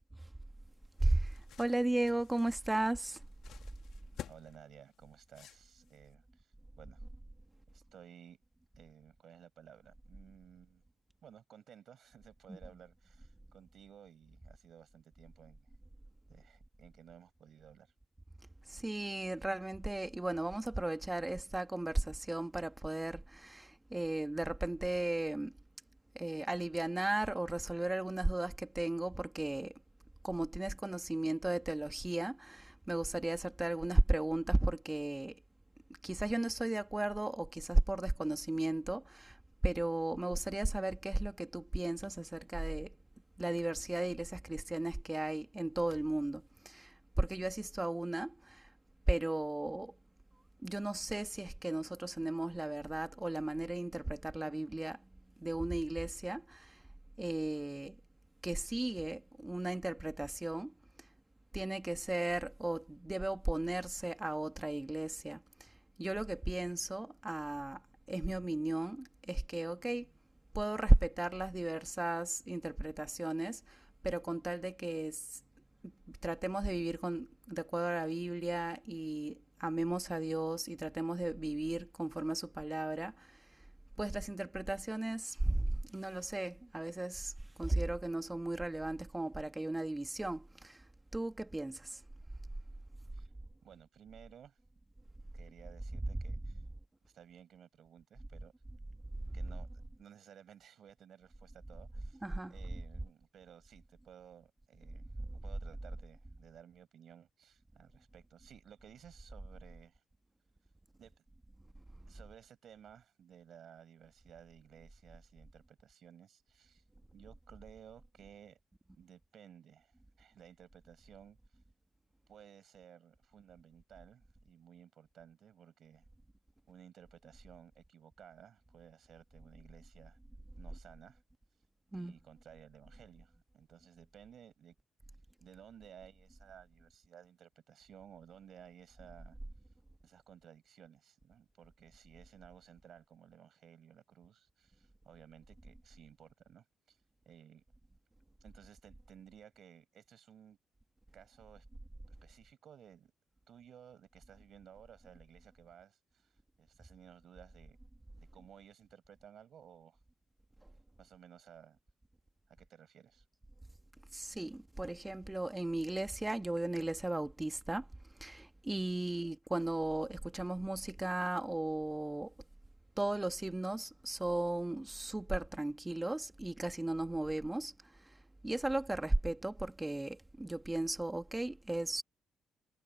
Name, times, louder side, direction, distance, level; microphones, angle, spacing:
sound 1, 0.7-6.1, left 11 dB, 75° left, 1.5 m, -53 dB
voice 1, 1.0-3.2 12.5-12.6 18.7-25.5 26.1-29.7 30.2-35.4 36.0-39.4 39.6-43.0 43.4-48.7 49.1-50.0 50.6-55.0 55.4-56.8 57.2-58.0 58.4-60.7 61.5-65.7 66.0-67.8 68.1-70.1 70.5-75.3 76.1-83.4 84.0-87.3 87.6-90.8 91.1-92.0 102.2-102.8 131.9-132.2 164.1-167.9 168.2-172.3 173.0-177.7 178.4-182.0, right 2 dB, 15° right, 1.8 m, -35 dB
voice 2, 4.3-7.0 7.7-8.4 8.8-10.9 11.2-15.7 16.3-17.9 93.1-93.3 93.6-94.6 95.3-96.6 97.1-98.5 99.3-99.7 99.9-105.1 105.4-110.0 111.0-111.2 112.1-116.8 117.1-118.6 119.0-119.9 120.2-121.4 122.3-126.0 126.7-130.2 130.6-131.2 131.9-134.8 135.4-139.4 140.0-147.0 147.3-147.6 148.4-150.6 151.1-151.7 152.1-153.1 153.5-156.3 156.6-157.8 158.2-160.0 161.0-161.8 162.5-163.2, right 9 dB, 60° right, 5.4 m, -57 dB
cardioid pair, 90°, 0 cm